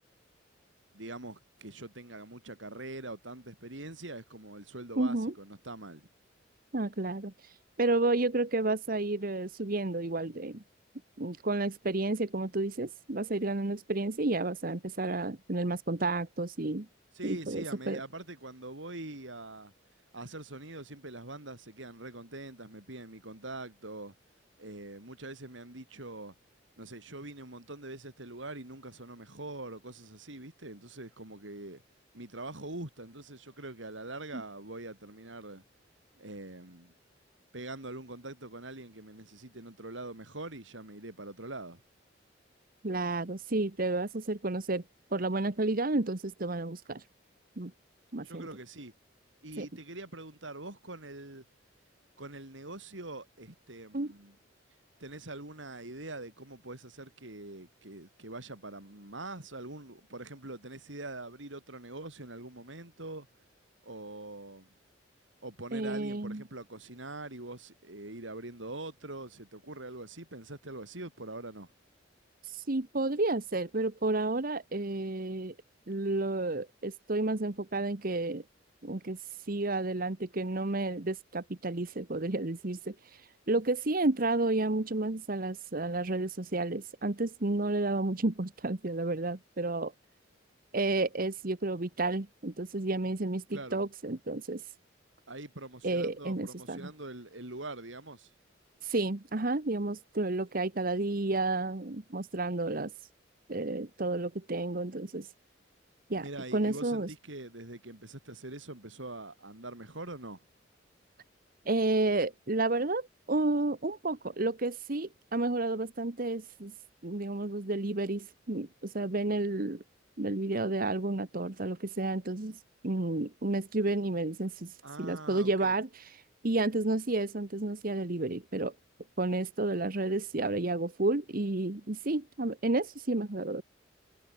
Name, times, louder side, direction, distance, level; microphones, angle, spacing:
voice 1, 0.9-6.1 17.1-19.7 20.1-24.1 24.6-26.3 26.8-31.8 32.1-35.6 36.1-36.9 37.5-41.8 48.2-48.9 49.4-51.4 52.2-54.4 55.0-63.3 63.8-64.7 65.4-71.7 93.5-93.8 95.3-98.3 106.2-110.4 124.8-125.8, right 2 dB, 80° right, 4.9 m, -43 dB
voice 2, 5.0-5.3 6.7-10.6 11.2-16.9 17.2-18.0 34.3-34.4 42.8-44.8 45.1-47.0 47.6-47.7 48.1-48.5 49.6-49.7 53.9-54.1 65.7-66.4 72.4-75.5 75.9-78.4 78.8-89.9 90.7-94.7 95.8-96.9 98.8-102.9 103.5-105.3 106.1-107.1 111.6-116.7 117.0-119.8 120.2-128.7 129.2-133.6, right 2 dB, 50° right, 1.2 m, -31 dB
head